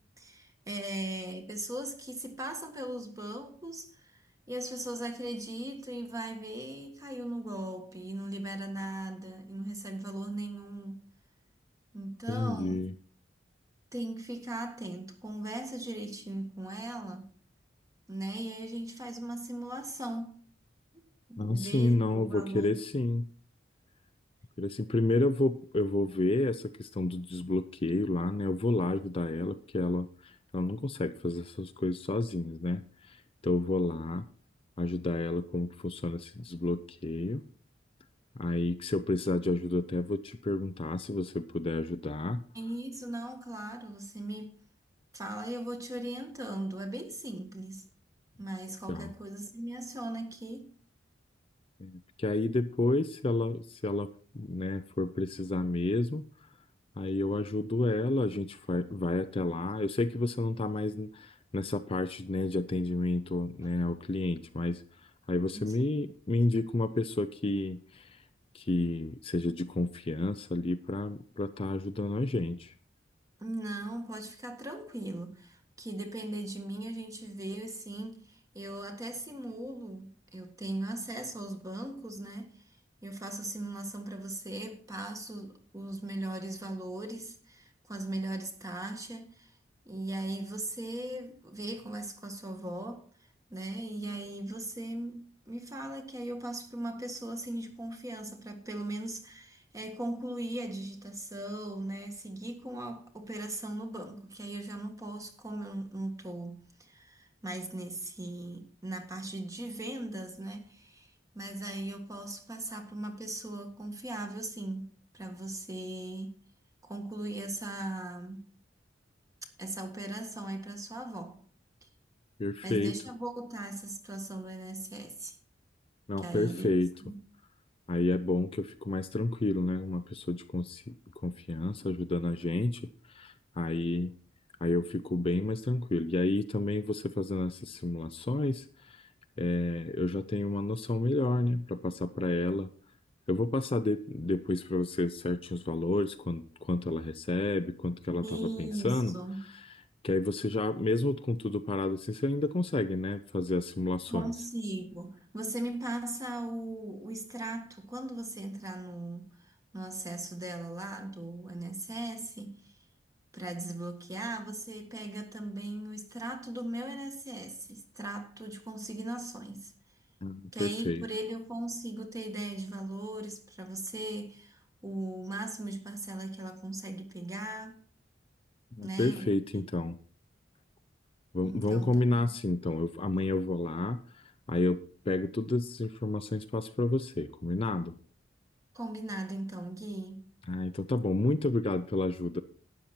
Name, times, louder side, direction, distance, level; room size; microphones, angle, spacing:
voice 1, 0.2-4.2 4.5-11.0 11.9-12.9 13.9-17.3 18.1-20.5 21.3-22.7 42.5-44.6 45.1-47.8 48.4-50.8 65.5-65.6 73.4-82.6 83.0-89.5 89.9-93.1 93.5-116.4 116.8-118.5 119.6-121.4 122.6-125.3 126.2-126.7 127.0-127.2 148.2-149.4 154.1-159.4 159.7-162.7 163.3-169.7 170.5-177.8 178.8-179.6 181.4-182.2 188.7-190.3, right 1 dB, 20° right, 1.8 m, -39 dB
voice 2, 12.3-12.9 21.4-23.3 24.6-34.3 34.8-37.4 38.4-42.5 48.9-49.1 51.8-54.1 54.3-56.2 57.0-68.2 68.5-72.7 122.4-122.9 126.1-126.9 127.9-134.1 134.6-139.1 139.4-142.7 143.3-149.2 150.0-154.3 170.2-171.0 178.8-180.0 181.3-184.8 185.1-188.0 190.5-192.4, left 2 dB, 30° left, 0.5 m, -30 dB
12.5 x 9.3 x 4.4 m
head